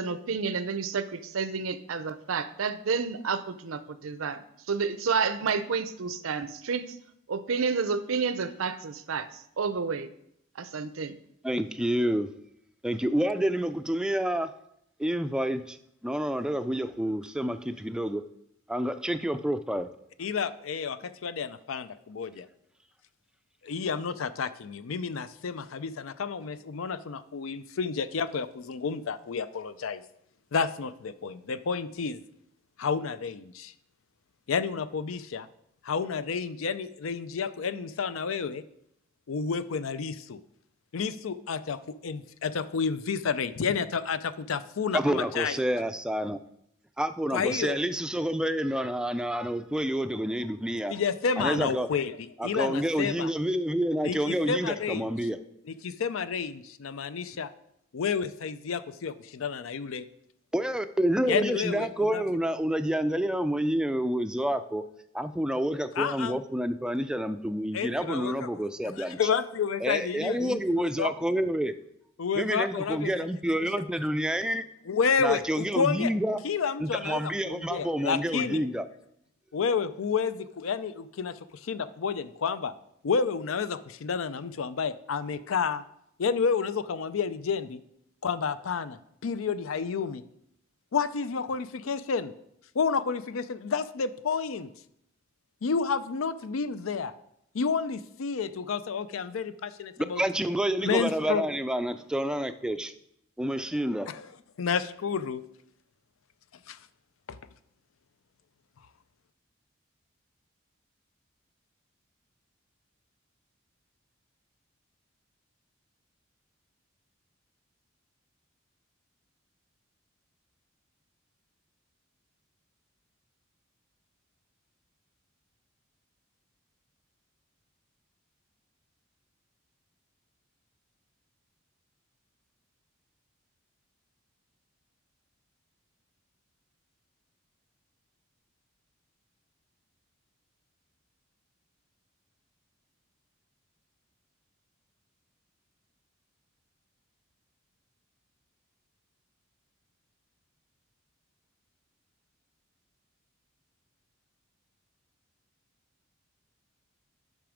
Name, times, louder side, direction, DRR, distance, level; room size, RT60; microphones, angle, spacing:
voice 1, 0.0-4.4 4.7-7.0 7.3-9.3 9.6-10.1 10.6-11.2, right 5 dB, 90° right, 12 dB, 0.6 m, -30 dB
voice 2, 11.4-12.3 12.8-14.5 15.0-15.8 16.0-18.2 18.7-19.9 44.9-46.4 47.0-51.0 51.4-51.9 52.4-55.4 60.5-64.8 65.1-69.2 69.8-71.7 72.4-74.6 75.2-76.4 76.8-78.9 100.0-102.9 103.4-104.2, right 1 dB, 5° right, 10 dB, 0.3 m, -28 dB
voice 3, 20.2-22.5 23.6-30.0 30.5-32.2 32.8-33.7 34.5-35.5 35.8-38.6 39.3-40.4 40.9-45.6 47.3-47.8 50.9-52.1 52.4-53.3 54.0-55.0 55.7-57.5 57.9-60.0 61.3-62.2 66.0-66.4 67.7-68.5 68.9-71.4 72.2-73.1 74.9-76.1 76.4-78.7 79.5-81.3 81.6-82.7 83.0-85.8 86.2-87.8 88.2-90.2 90.9-92.3 92.7-94.7 95.6-97.1 97.5-100.2 100.8-101.4 104.1-104.3 104.6-105.4 106.7-106.8 107.3-107.4, left 5 dB, 85° left, 14 dB, 0.5 m, -30 dB
9.0 x 6.0 x 5.0 m, 0.75 s
head